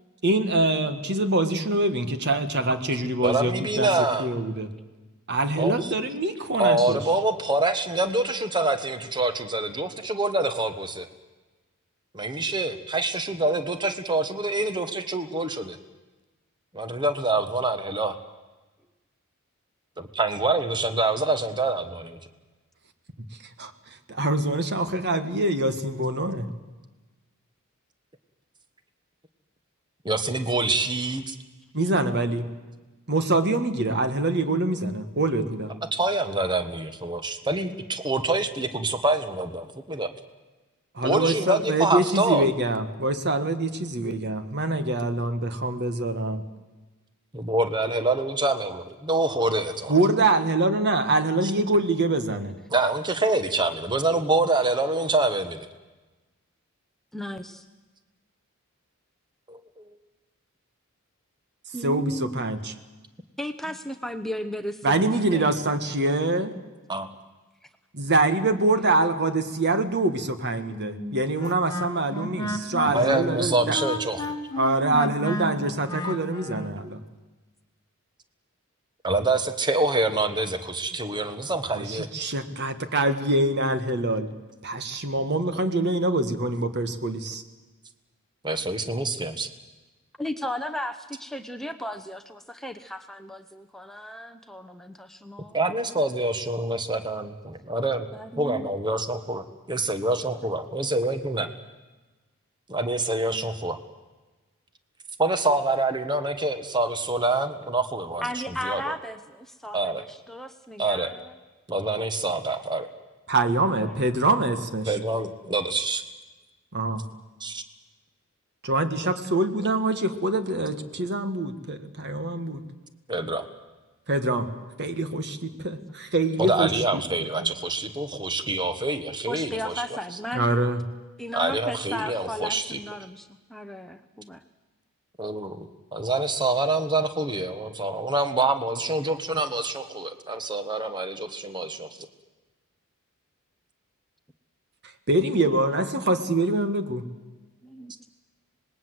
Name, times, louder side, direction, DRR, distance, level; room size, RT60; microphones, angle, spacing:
voice 1, 0.2-3.9 4.2-4.7 5.3-7.0 23.6-23.7 24.1-26.5 31.7-32.5 33.1-35.7 41.0-46.4 49.9-52.5 61.8-62.7 64.8-66.5 68.0-73.8 74.6-77.0 81.7-84.3 84.6-87.4 113.3-115.0 116.7-117.0 118.6-122.6 124.1-124.5 124.8-127.0 130.3-130.8 145.1-147.0, right 2 dB, 50° right, 10 dB, 1.7 m, -24 dB
voice 2, 3.2-4.3 5.5-5.9 6.5-11.1 12.1-15.8 16.7-18.1 20.0-22.2 30.0-31.4 35.9-40.1 41.0-42.5 47.3-49.9 52.7-55.7 66.9-67.1 72.8-74.2 79.0-82.1 88.4-89.5 95.5-98.1 98.4-101.5 102.7-103.8 105.2-108.2 108.6-108.9 109.7-110.0 110.8-111.1 111.7-112.9 114.9-116.0 117.4-117.6 123.1-123.4 126.4-129.7 131.3-132.8 135.2-142.1, right 2 dB, 20° right, 10 dB, 1.4 m, -26 dB
voice 3, 57.1-57.6 61.7-62.5 63.4-65.5 70.7-71.2 90.2-95.6 98.1-98.7 103.3-103.5 108.2-111.3 113.7-114.0 129.3-130.7 131.2-134.4 140.0-140.1 147.6-147.9, equal, ahead, 8 dB, 0.8 m, -35 dB
Wind instrument woodwind instrument, 71.4-76.7, left 2 dB, 15° left, 1.8 m, -32 dB
26.0 x 20.5 x 7.9 m, 1.2 s
head